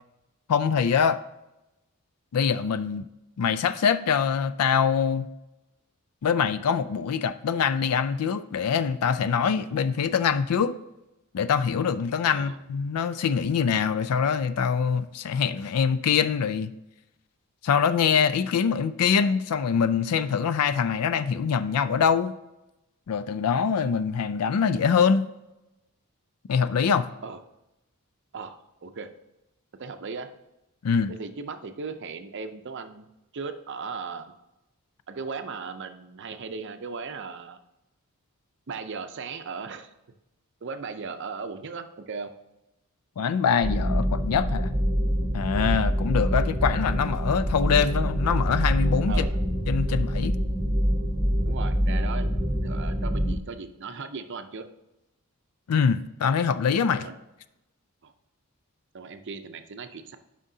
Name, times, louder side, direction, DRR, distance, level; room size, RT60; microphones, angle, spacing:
voice 1, 0.5-1.2 2.3-3.1 3.4-5.3 6.2-10.7 11.3-16.7 17.6-22.3 23.1-25.3 26.5-27.1 30.8-31.1 43.2-44.7 45.3-49.2 49.7-50.3 55.7-57.1, left 6 dB, 85° left, 14 dB, 0.4 m, -24 dB
voice 2, 29.8-30.3 31.1-33.1 33.3-34.3 35.1-37.6 38.7-39.9 40.6-42.3 49.1-49.4 51.4-54.6 57.0-57.1 58.0-58.1 58.9-60.2, right 5 dB, 55° right, 8 dB, 0.5 m, -37 dB
Drone Loop (Fixed), 43.6-53.3, equal, 15° right, 1.1 m, -25 dB
11.0 x 5.1 x 2.7 m, 0.93 s
head